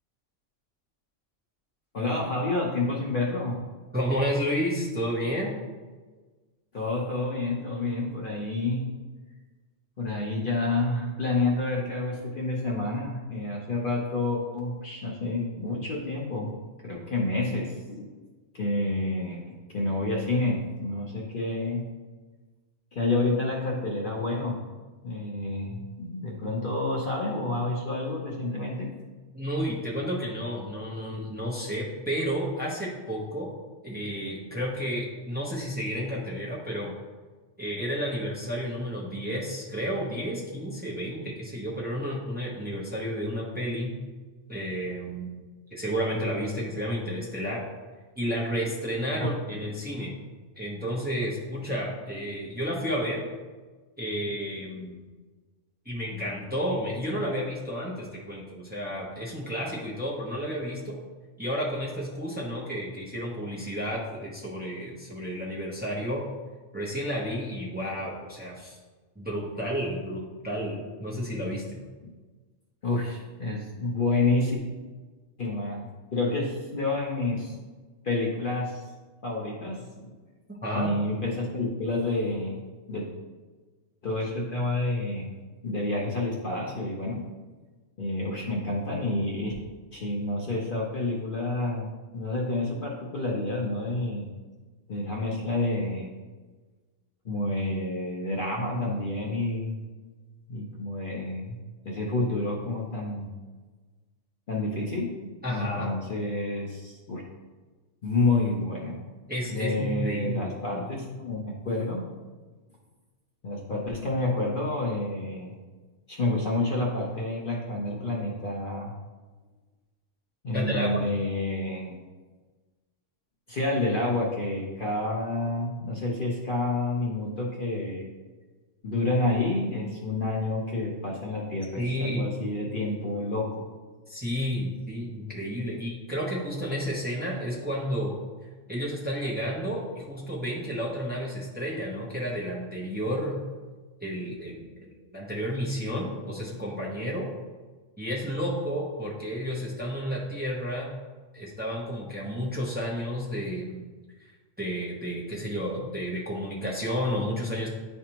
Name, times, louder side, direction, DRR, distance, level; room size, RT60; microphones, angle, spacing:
voice 1, 1.9-3.6 6.7-8.9 10.0-16.5 16.8-18.1 18.5-21.8 22.9-24.6 25.0-28.9 49.1-49.3 72.0-72.1 72.8-74.6 75.4-77.6 78.0-78.8 79.2-80.1 80.7-82.6 82.9-83.1 84.0-85.3 85.6-87.2 88.0-89.5 89.9-91.9 92.1-94.3 94.9-96.1 97.2-99.8 100.5-103.3 104.5-107.2 108.0-109.0 109.4-112.1 113.4-115.5 116.1-118.9 120.4-122.0 123.5-128.1 128.8-133.6, left 2 dB, 50° left, -2 dB, 0.8 m, -29 dB
voice 2, 3.9-5.5 29.3-33.5 33.8-36.9 37.6-44.0 44.5-45.3 45.7-47.6 48.2-50.1 50.6-53.3 54.0-55.0 55.8-61.0 61.4-66.3 66.7-68.8 69.2-71.8 80.5-80.9 105.4-105.9 109.3-110.9 120.5-121.0 131.8-132.3 134.1-138.1 138.7-143.4 144.0-147.3 148.0-150.9 151.3-153.8 154.2-154.3 154.6-157.7, equal, 10° right, -4 dB, 0.9 m, -31 dB
10.0 x 3.3 x 2.9 m, 1.3 s
omnidirectional pair, 1.3 m